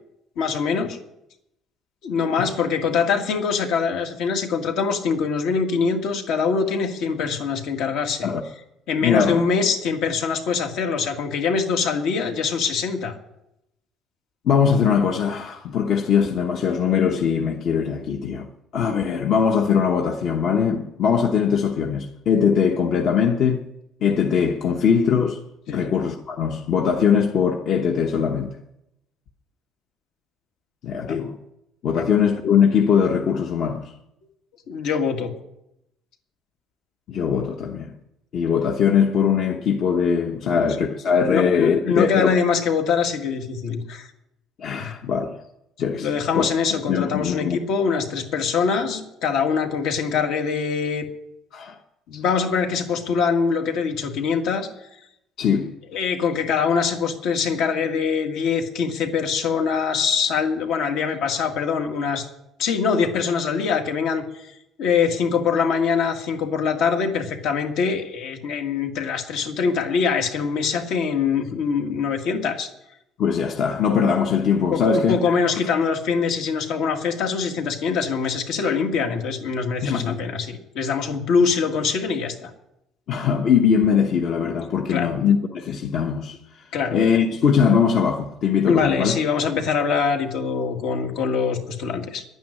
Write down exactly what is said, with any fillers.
más o menos, no más, porque contratar cinco, o sea, cada, al final si contratamos cinco y nos vienen quinientos, cada uno tiene cien personas que encargarse. En menos no. de un mes, cien personas puedes hacerlo, o sea, con que llames dos al día ya son sesenta. Vamos a hacer una cosa, porque esto ya son demasiados números y me quiero ir de aquí, tío. A ver, vamos a hacer una votación, ¿vale? Vamos a tener tres opciones. E T T completamente, E T T con filtros, sí. recursos humanos. Votaciones por E T T solamente. Negativo. Votaciones por un equipo de recursos humanos. Yo voto. Yo voto también. Y votaciones por un equipo de... O sea, sí. o sea, no, re, no, no queda nadie más que votar, así que difícil. Vale. Lo dejamos en eso, contratamos un equipo, unas tres personas, cada una con que se encargue de... Vamos a poner que se postulan, lo que te he dicho, quinientas. Sí. Eh, con que cada una se, se encargue de diez, quince personas, al, bueno, al día me he pasado, perdón, unas... Sí, no, diez personas al día, que vengan eh, cinco por la mañana, cinco por la tarde, perfectamente, eh, entre las tres son treinta al día, es que en un mes se hacen novecientas. Pues ya está, no perdamos el tiempo, ¿sabes? Un poco menos quitando los fines y si nos cae alguna fiesta son seiscientas, quinientas, en un mes es que se lo limpian, entonces nos merece más la pena, sí. Les damos un plus si lo consiguen y ya está. Y bien merecido, la verdad, porque claro. no, lo necesitamos. Claro. Eh, escucha, vamos abajo, te invito a... Vale, ¿vale? Sí, vamos a empezar a hablar y todo con, con los postulantes.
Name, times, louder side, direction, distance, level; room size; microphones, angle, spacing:
voice 1, 0.4-1.0 2.0-8.3 8.9-13.1 25.7-25.9 31.0-31.2 32.0-32.1 34.7-35.3 40.4-40.6 41.3-44.1 44.8-44.9 46.0-51.0 52.1-54.7 55.9-62.3 62.6-64.5 64.8-72.7 74.7-82.5 84.9-85.1 86.7-87.0 88.7-92.2, left 5 dB, 70° left, 1.9 m, -23 dB
voice 2, 9.0-9.4 14.4-18.5 18.7-23.7 24.0-28.6 30.8-31.4 31.8-33.9 37.1-37.9 38.3-42.4 44.6-45.4 45.8-46.5 46.9-47.6 51.5-51.8 55.4-55.7 73.2-75.3 79.8-80.2 83.1-86.4 86.9-89.2, left 7 dB, 45° left, 0.9 m, -21 dB
11.0 x 9.4 x 9.9 m
cardioid pair, 165°, 0 cm